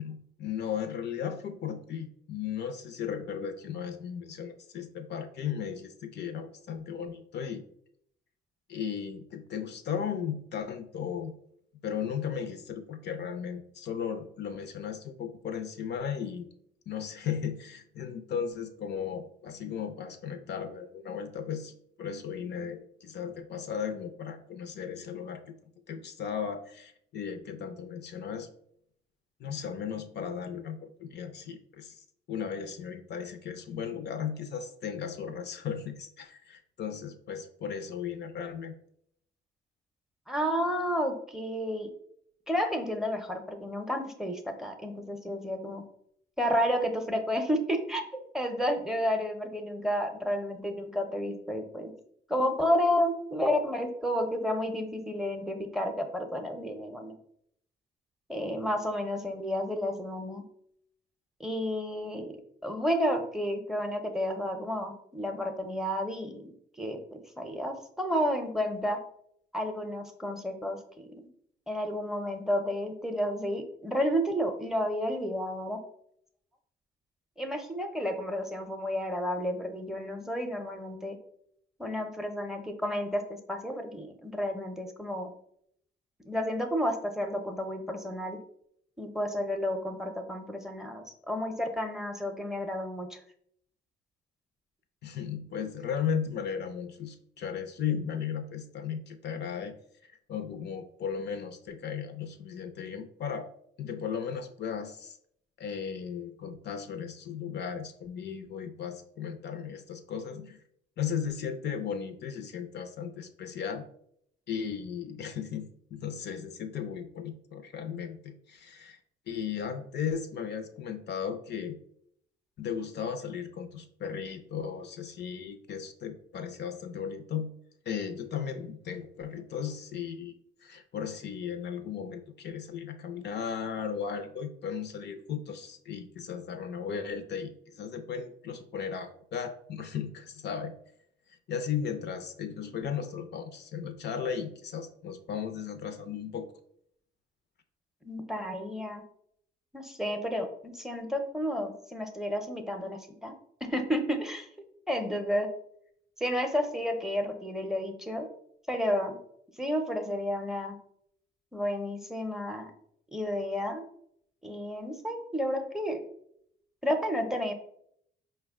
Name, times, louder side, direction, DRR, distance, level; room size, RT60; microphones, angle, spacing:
voice 1, 0.0-7.6 8.7-11.3 11.8-16.5 16.9-25.5 25.9-28.5 29.4-38.7 95.0-99.7 100.0-103.5 103.8-105.2 105.6-110.6 111.0-113.8 114.5-119.0 119.3-121.7 122.6-127.5 127.9-140.7 141.5-146.5, left 7 dB, 60° left, 8 dB, 0.5 m, -36 dB
voice 2, 40.3-41.9 42.5-45.9 46.4-48.0 48.3-51.9 52.3-57.2 58.3-60.4 61.4-62.3 62.6-66.5 66.8-69.0 69.5-70.8 71.1-71.3 71.7-75.8 77.4-81.2 81.8-85.3 86.2-88.4 89.0-93.2 148.0-149.0 149.7-153.3 153.6-154.5 154.9-155.5 156.2-158.3 158.7-159.2 159.6-160.8 161.5-162.7 163.1-163.8 164.4-166.0 166.8-167.5, equal, ahead, 5 dB, 0.6 m, -31 dB
4.5 x 2.2 x 3.5 m, 0.69 s
cardioid pair, 90°, 20 cm